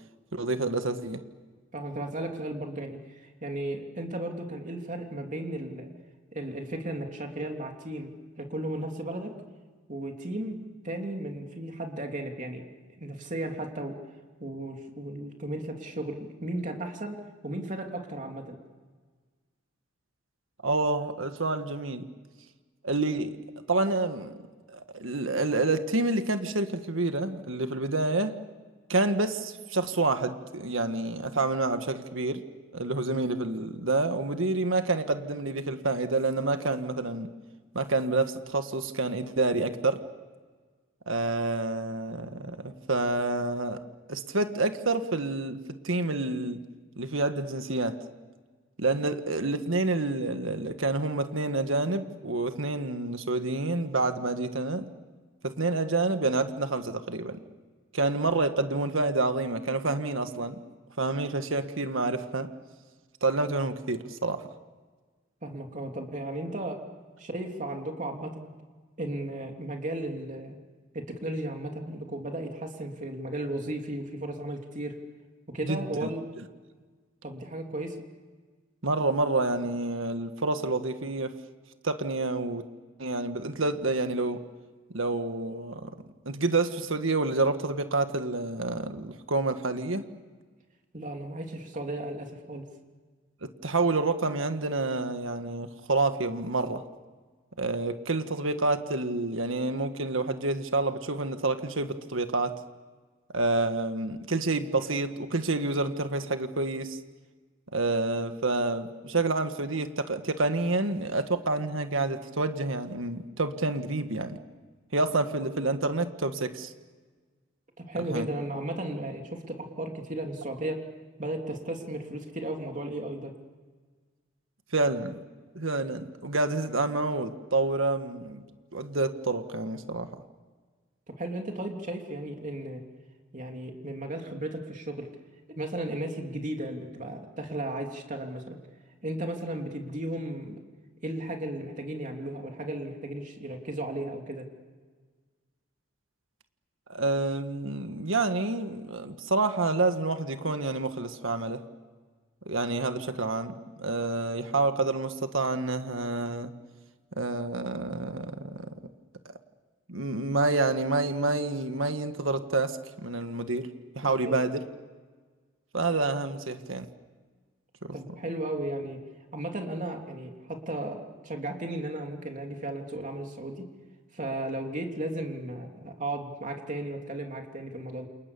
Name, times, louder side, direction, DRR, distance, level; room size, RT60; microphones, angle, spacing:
voice 1, 0.3-1.2 20.6-22.1 22.8-23.3 23.7-24.3 24.7-28.4 28.9-32.4 32.7-37.3 37.7-40.0 41.1-43.8 44.1-45.6 45.8-46.6 47.0-48.0 48.8-54.9 55.4-57.4 57.9-60.6 61.0-62.5 63.2-64.4 75.6-76.1 78.8-81.3 81.8-82.7 83.0-84.4 84.9-85.9 86.2-90.1 93.4-96.8 97.6-102.5 103.3-107.0 107.7-114.4 114.9-116.7 118.1-118.3 124.7-125.2 125.5-128.4 128.7-130.1 146.9-151.6 152.5-156.5 157.2-158.7 159.2-159.3 159.9-163.7 163.9-164.6 165.7-166.9 167.8-167.9, right 2 dB, 75° right, 8 dB, 1.6 m, -28 dB
voice 2, 1.7-5.9 6.3-9.3 9.9-10.6 10.8-12.6 13.0-14.0 14.4-18.6 65.4-66.8 67.2-68.5 69.0-70.6 70.9-75.0 75.5-76.3 77.2-78.0 90.9-92.7 117.8-120.8 121.2-123.3 131.1-132.8 133.3-135.1 135.6-138.6 139.0-140.6 141.0-144.5 164.0-164.3 167.9-169.0 169.3-173.6 174.1-178.1, right 1 dB, 40° right, 3 dB, 3.0 m, -35 dB
29.0 x 28.5 x 7.0 m, 1.4 s
head